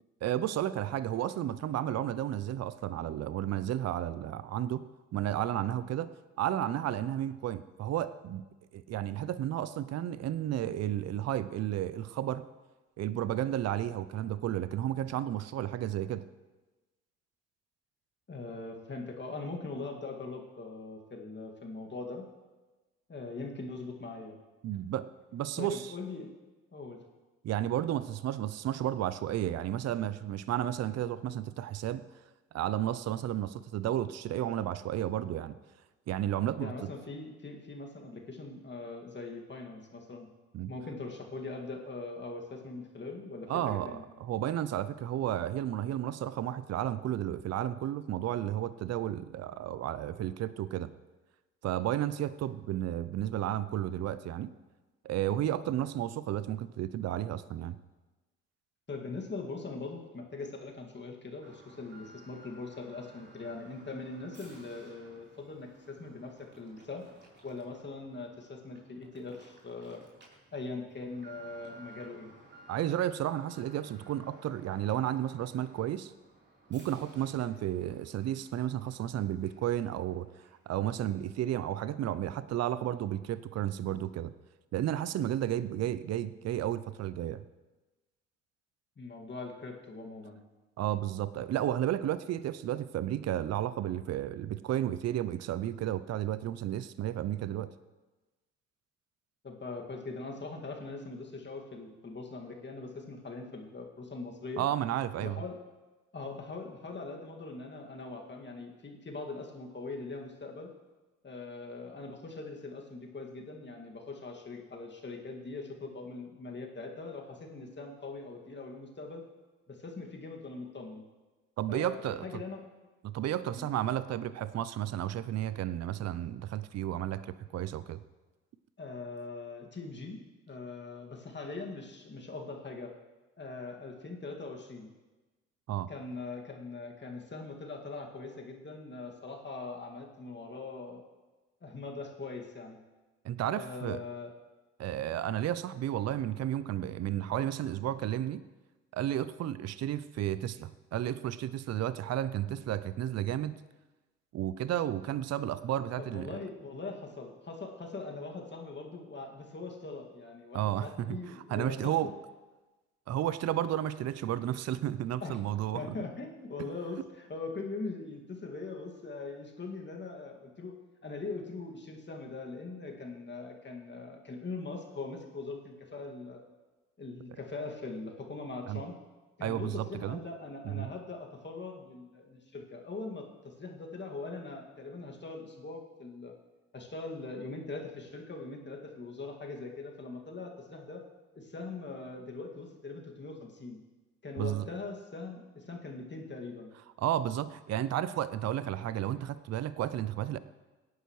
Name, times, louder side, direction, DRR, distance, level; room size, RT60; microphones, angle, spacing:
voice 1, 0.2-4.8 5.1-6.1 6.4-8.4 8.7-12.5 13.0-16.2 24.6-25.9 27.4-32.0 32.5-35.6 36.1-36.7 40.5-40.7 43.5-50.9 51.6-54.5 55.0-57.7 72.7-76.1 76.7-80.3 80.7-84.3 84.7-87.4 90.8-97.7 104.6-105.4 121.6-122.2 123.0-128.0 135.7-135.9 143.2-144.0 144.8-148.4 148.9-153.5 154.3-156.4 160.5-162.1 163.1-165.8 178.7-178.8 179.4-180.2 180.6-180.9 194.4-194.7 197.0-200.4, right 12 dB, 50° right, 16 dB, 0.6 m, -32 dB
voice 2, 18.3-22.2 23.1-24.4 25.6-26.3 26.7-27.0 36.6-40.3 40.7-44.1 58.9-67.0 67.4-70.0 70.5-72.3 89.0-90.4 99.4-104.7 105.2-105.6 106.1-110.7 111.2-119.2 119.7-121.0 121.7-122.6 123.5-123.7 128.8-132.9 133.4-134.9 135.9-141.0 141.6-142.8 143.5-144.3 156.0-161.9 165.2-165.4 165.7-176.4 177.0-178.9 179.4-186.3 186.7-191.0 191.3-193.8 194.2-196.7, left 3 dB, 30° left, 1 dB, 2.2 m, -41 dB
Alarm, 61.4-80.1 80.4-80.5 81.1-81.2, right 2 dB, 30° right, 3.4 m, -57 dB
17.5 x 9.4 x 3.2 m, 1.2 s
hypercardioid pair, 55°, 34 cm